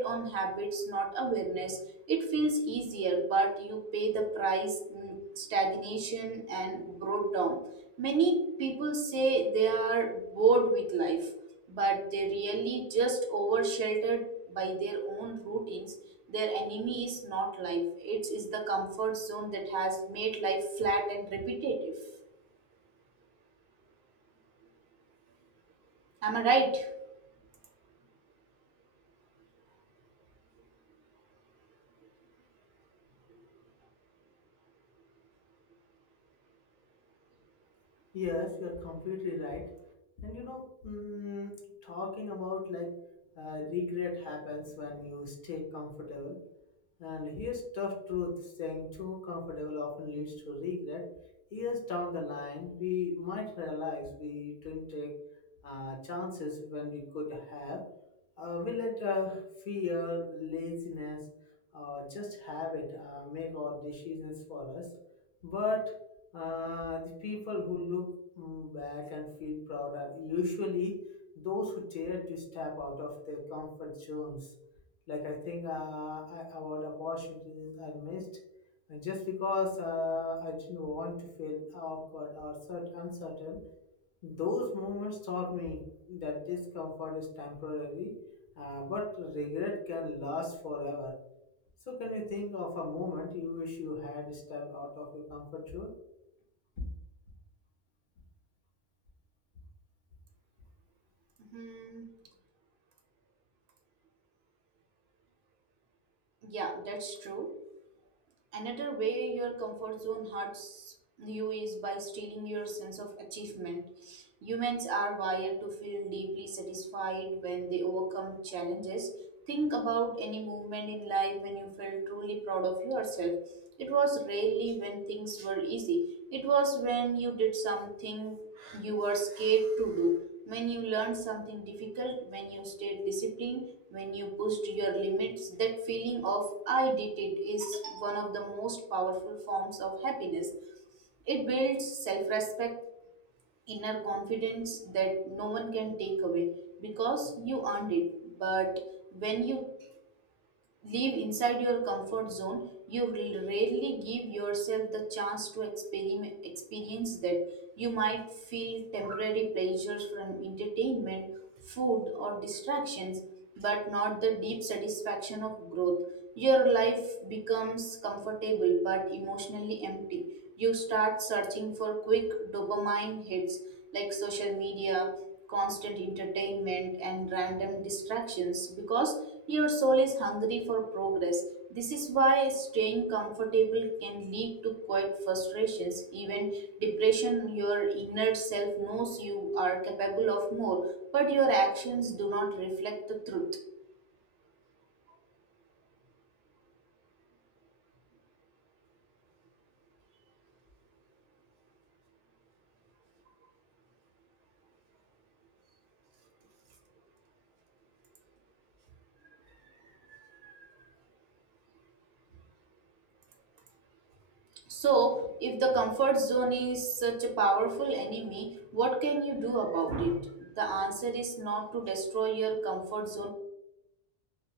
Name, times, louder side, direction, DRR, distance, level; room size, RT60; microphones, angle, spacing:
voice 1, 0.0-1.8 2.1-7.6 8.0-11.3 11.7-15.9 16.3-21.9 26.2-26.9 101.5-102.0 106.4-107.5 108.5-110.9 111.2-119.1 119.5-123.3 123.8-126.0 126.3-130.2 130.5-133.6 133.9-140.5 141.3-142.7 143.7-146.5 146.8-148.7 149.1-149.6 150.8-156.3 156.7-157.4 157.8-158.2 158.5-161.3 161.7-163.2 163.6-166.0 166.4-170.2 170.6-173.6 173.9-175.1 175.5-179.1 179.5-181.4 181.7-190.8 191.1-193.0 193.3-193.5 210.3-210.7 214.7-223.3, right 4 dB, 85° right, 3 dB, 0.8 m, -31 dB
voice 2, 38.1-39.7 40.2-41.5 41.8-42.9 43.4-46.4 47.0-51.0 51.5-55.1 55.6-57.8 58.4-61.2 61.7-64.9 65.4-65.8 66.3-68.1 68.4-70.9 71.4-74.5 75.1-78.3 78.9-83.6 84.2-88.1 88.6-91.1 91.9-95.9, left 3 dB, 60° left, -1 dB, 0.6 m, -36 dB
2.2 x 2.1 x 2.7 m, 0.82 s
omnidirectional pair, 1.0 m